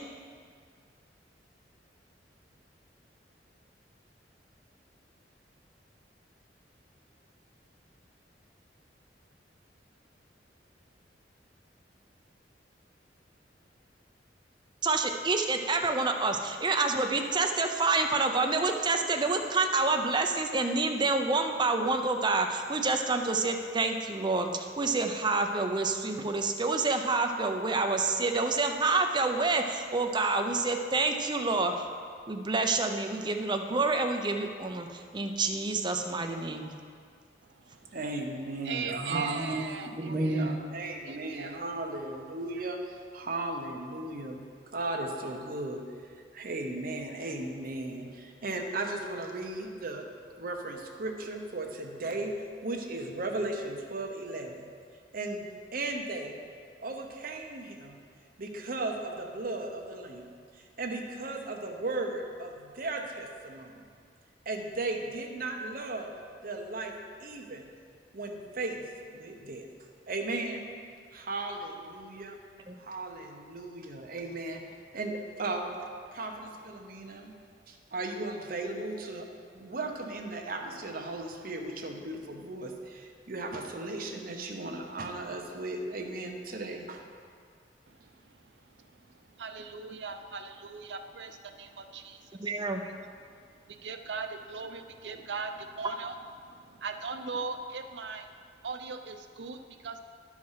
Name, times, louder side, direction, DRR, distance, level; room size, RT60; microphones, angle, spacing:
voice 1, 14.8-31.7 32.3-36.7 39.1-40.6 72.7-72.8 92.4-92.8, right 3 dB, 25° right, 4 dB, 0.6 m, -28 dB
voice 2, 37.9-44.4 44.7-45.8 46.3-50.1 50.4-54.7 55.1-56.3 56.8-58.0 58.4-60.3 60.5-63.8 64.5-66.1 66.4-66.9 67.2-67.7 68.1-69.7 70.1-70.6 71.1-72.4 72.8-74.6 74.9-75.8 76.1-77.3 77.7-79.3 79.5-87.0, right 2 dB, 55° right, 2 dB, 0.9 m, -36 dB
voice 3, 38.6-40.5 41.1-41.6 87.9-88.1 89.4-92.5 92.8-92.9 93.7-98.3 98.6-100.0, right 4 dB, 70° right, 6 dB, 0.6 m, -39 dB
11.0 x 4.8 x 5.6 m, 2.1 s
head